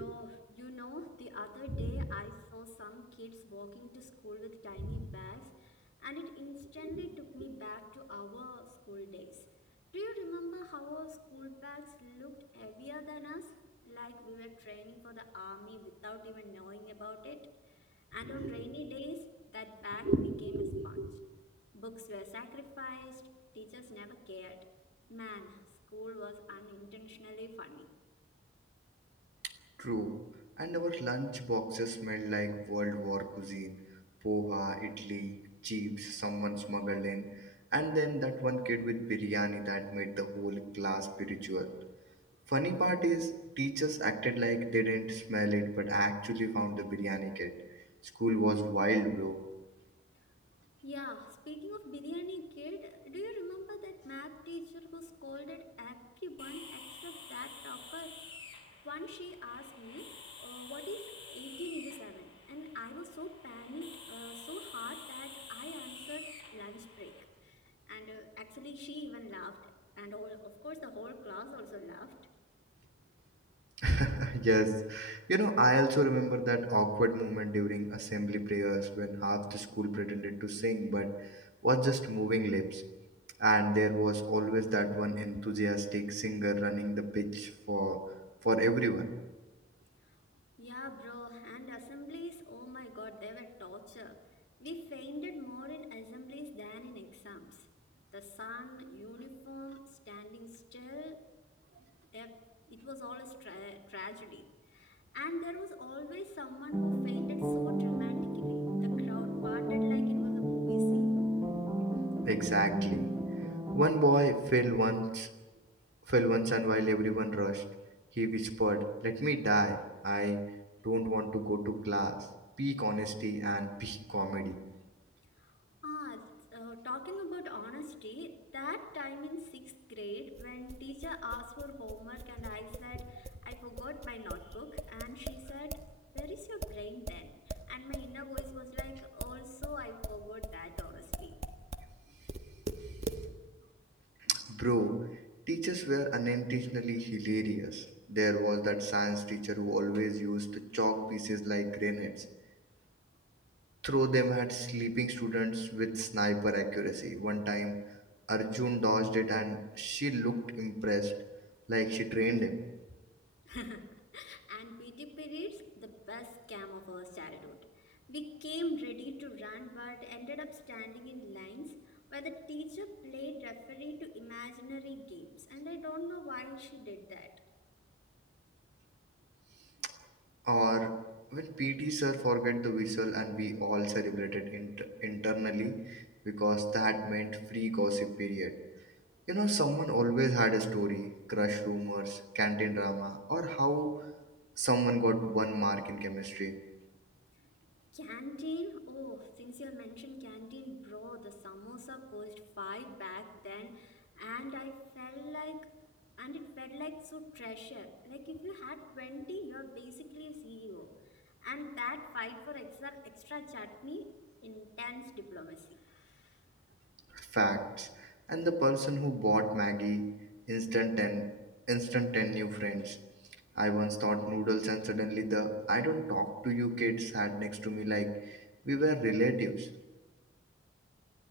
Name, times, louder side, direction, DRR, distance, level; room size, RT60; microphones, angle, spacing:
voice 1, 0.0-5.7 6.0-9.3 9.9-13.5 13.8-17.4 18.1-19.2 19.5-20.1 20.4-20.6 20.8-21.0 21.7-23.2 23.5-24.6 25.1-25.6 25.9-27.9 50.8-58.1 58.8-60.1 60.4-67.1 67.4-67.6 67.9-72.1 90.6-94.2 94.6-97.5 98.1-101.2 102.1-102.3 102.7-104.4 104.7-111.1 125.8-135.8 136.1-137.3 137.7-141.3 163.4-171.8 172.1-177.3 197.9-205.7 206.2-210.9 211.4-214.1 214.4-216.3, left 2 dB, 75° left, 4 dB, 3.2 m, -44 dB
voice 2, 1.7-2.0 4.8-5.1 6.8-7.1 18.3-18.5 20.0-20.2 20.5-21.1 29.8-30.2 30.6-33.7 34.2-35.3 35.6-37.3 37.7-41.7 42.5-43.3 43.6-47.5 48.2-49.4 73.8-81.1 81.6-82.8 83.4-88.0 88.4-89.1 112.2-113.1 113.7-115.3 116.1-117.6 118.2-120.4 120.8-122.2 122.6-124.6 144.3-144.9 145.5-152.1 153.8-157.7 158.3-161.1 161.7-162.5 180.4-180.9 181.3-188.5 189.3-193.9 194.6-196.6 217.1-217.9 218.3-220.0 220.5-221.3 221.7-223.0 223.5-228.1 228.6-229.7, right 1 dB, 70° right, 5 dB, 2.7 m, -31 dB
sound 1, 56.4-67.2, left 5 dB, 30° left, 6.8 m, -50 dB
sound 2, 106.7-113.8, equal, 15° right, 1.3 m, -32 dB
Tapping fingers on cheaks with open mouth, 130.3-135.9 136.2-141.9 142.3-143.2, right 1 dB, 40° right, 1.4 m, -42 dB
28.5 x 15.5 x 9.7 m, 1.2 s
head